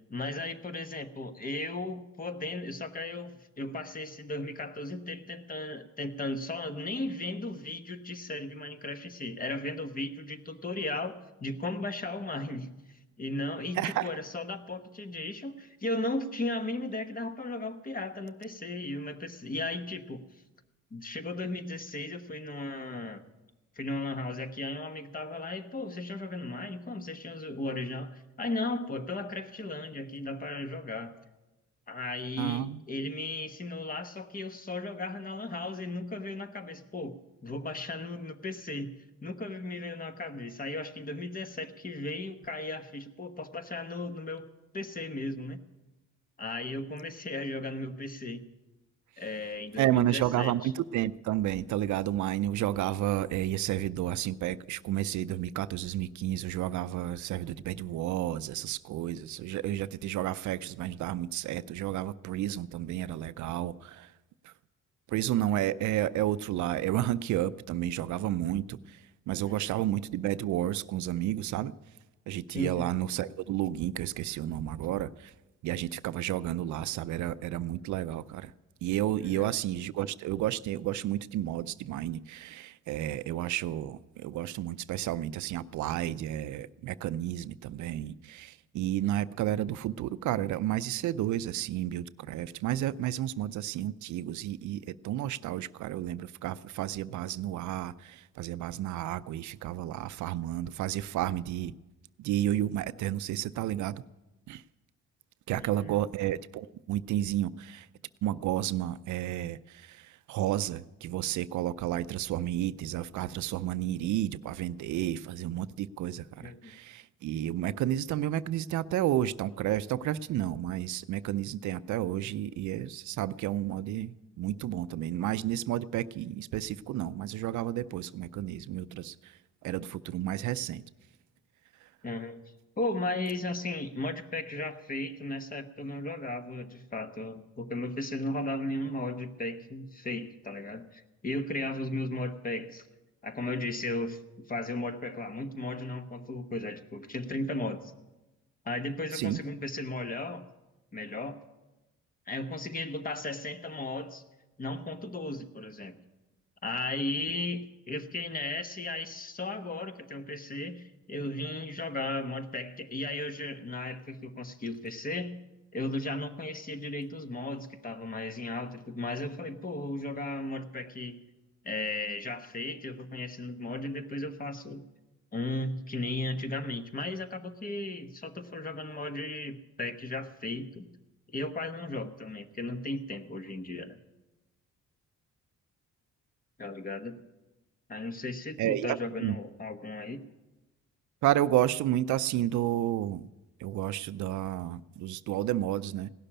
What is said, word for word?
Mas aí, por exemplo, eu podendo, só que aí eu, eu passei esse dois mil e quatorze inteiro tentando, tentando só, nem vendo vídeo de série de Minecraft em si, era vendo vídeo de tutorial de como baixar o Mine. E não, e tipo, era só da Pocket Edition, e eu não tinha a mínima ideia que dava pra jogar o pirata no P C. E, o meu P C, e aí, tipo, chegou dois mil e dezesseis, eu fui numa. Fui numa lan house aqui, aí um amigo tava lá e, pô, vocês estão jogando Mine? Como? Vocês tinham o original? Aí não, pô, é pela Craftland aqui, dá pra jogar. Ah, Aí ele me ensinou lá, só que eu só jogava na lan house e nunca veio na cabeça, pô, vou baixar no, no P C. Nunca me veio na cabeça. Aí eu acho que em dois mil e dezessete que veio cair a ficha, pô, posso baixar no, no meu P C mesmo, né? Aí eu comecei a jogar no meu P C, é, em é, mano, eu jogava há dois mil e dezessete. muito tempo também, tá ligado? O Mine, eu jogava, é, ia servidor assim, pe- comecei em dois mil e quatorze, dois mil e quinze, eu jogava servidor de Bed Wars, essas coisas. Eu já, eu já tentei jogar Factions, mas não dava muito certo. Eu jogava Prison também, era legal. Prison não, é, é, é outro lá, era Rank Up também, jogava muito. Mas eu gostava muito de Bed Wars com os amigos, sabe? A gente ia lá no Uhum. servidor do Login, que eu esqueci o nome agora, e a gente ficava jogando lá, sabe? Era, era muito legal, cara. E eu, e eu assim, eu gosto, eu gostei, eu gosto muito de mods de Mine. É, eu acho, eu gosto muito, especialmente assim, Applied, é, Mechanism também. E na época ela era do futuro, cara, era mais de C dois, assim, Buildcraft, mas é, mas é uns mods assim antigos e, e é tão nostálgico, cara. Eu lembro, eu ficava, fazia base no ar, fazia base na água e ficava lá farmando, fazia farm de, de Yu-Yu Matter, não sei se você tá ligado, que é aquela, go- Hum. é tipo um itemzinho, é tipo uma gosma, é, rosa que você coloca lá e transforma em itens. Aí eu ficava transformando em irídio pra vender, fazer um monte de coisa, cara. Uhum. E o mecanismo também, o mecanismo tem até hoje. Thaumcraft, Thaumcraft não, mas o mecanismo tem até hoje. E é- você sabe que é um mod muito bom também. Mas nesse modpack em específico não. Mas eu jogava depois com o mecanismo e outras Era do Futuro mais recente. Uhum. Pô, mas assim, modpack já feito, nessa época eu não jogava de fato, porque meu P C não rodava nenhum modpack feito, tá ligado? E eu criava os meus modpacks. Aí, como eu disse, eu fazia o modpack lá, muito mod não quanto coisa, é, tipo, eu tinha trinta mods. Aí depois eu consegui um Sim. P C melhor, melhor, aí eu consegui botar sessenta mods, não conto doze, por exemplo. Aí eu fiquei nessa, e aí só agora que eu tenho um P C, eu vim jogar modpack. E aí eu já, na época que eu consegui o P C, eu já não conhecia direito os mods que estavam mais em alta e tudo mais. Eu falei, pô, vou jogar modpack é, já feito, eu vou conhecendo os mods e depois eu faço um que nem antigamente. Mas acabou que só tô for jogando modpack já feito. E eu quase não jogo também, porque não tem tempo hoje em dia, né? Tá ligado? Aí não sei se tu É, e tá assim, jogando algum aí. cara, eu gosto muito assim do. Eu gosto da, dos dual the mods, né?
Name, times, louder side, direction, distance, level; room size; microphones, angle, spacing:
voice 1, 0.1-12.8 13.2-20.2 20.9-23.2 23.8-31.2 31.9-38.9 39.2-44.5 44.7-45.6 46.4-48.5 49.2-50.5 69.6-69.7 72.5-72.8 79.2-79.5 105.5-105.7 116.4-116.8 132.0-132.4 132.8-142.9 143.2-147.9 148.6-150.4 150.9-151.4 152.3-154.2 154.6-156.0 156.6-165.4 165.7-171.2 171.6-174.8 175.3-180.9 181.3-184.0 186.6-187.2 187.9-190.2, left 2 dB, 30° left, 1.2 m, -36 dB
voice 2, 13.7-14.1 32.4-32.8 49.8-64.1 64.4-64.5 65.1-71.7 72.3-75.3 75.6-78.5 78.8-101.7 102.2-104.0 104.5-104.6 105.5-107.9 108.2-130.8 131.8-131.9 149.1-149.4 188.6-189.4 191.2-193.3 193.6-196.1, right 13 dB, 75° right, 0.5 m, -31 dB
17.0 x 6.7 x 10.0 m
cardioid pair, 90°, 30 cm